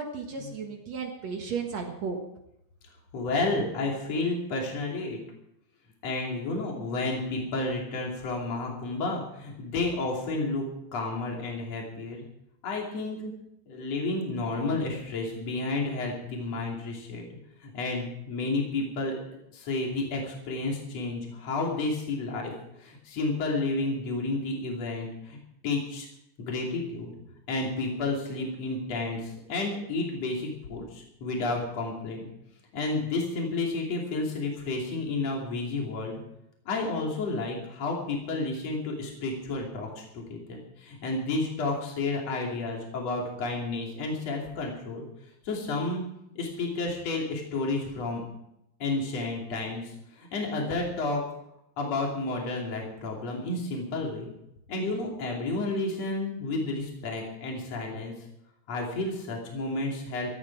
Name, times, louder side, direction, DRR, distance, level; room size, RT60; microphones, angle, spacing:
voice 1, 0.0-2.2, right 5 dB, 65° right, 2 dB, 2.7 m, -34 dB
voice 2, 3.1-5.2 6.0-10.6 10.9-12.2 12.6-13.3 13.7-17.2 17.6-19.2 19.5-22.5 22.8-25.4 25.6-26.1 26.4-27.1 27.5-32.3 32.7-36.2 36.7-45.0 45.5-46.0 46.4-48.2 48.8-51.2 51.8-54.3 54.7-58.1 58.7-60.3, left 3 dB, 60° left, -1 dB, 4.0 m, -31 dB
17.0 x 14.0 x 4.7 m, 0.80 s
omnidirectional pair, 3.4 m